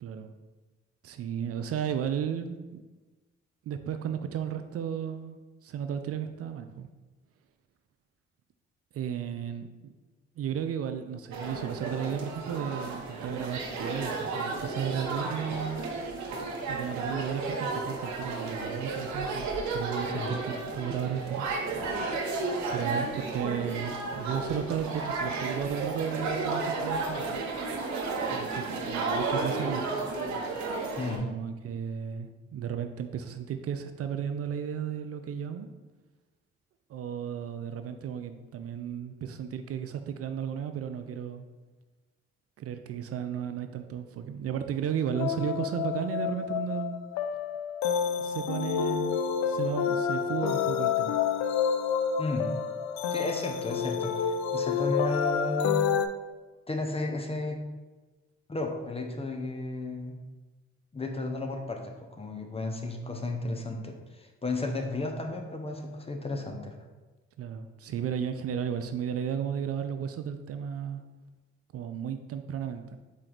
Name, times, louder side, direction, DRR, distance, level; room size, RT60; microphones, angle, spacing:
voice 1, 0.0-0.3 1.0-2.8 3.7-6.9 8.9-9.9 10.4-15.8 16.7-21.5 22.7-27.4 28.3-29.9 31.1-35.7 36.9-41.5 42.6-47.0 48.2-49.2 49.5-51.2 67.4-71.0 71.7-73.0, right 8 dB, 55° right, 8 dB, 0.4 m, -34 dB
sound 1, 11.3-31.2, right 3 dB, 70° right, 0.9 m, -33 dB
voice 2, 31.0-31.3 52.2-52.5 53.1-55.8 56.7-57.6 58.5-60.2 60.9-66.7, left 2 dB, 20° left, 2 dB, 0.8 m, -33 dB
F maj soft intro, 45.1-56.1, left 7 dB, 70° left, 0.4 m, -29 dB
4.2 x 3.2 x 3.9 m, 1.2 s
supercardioid pair, 65°, 29 cm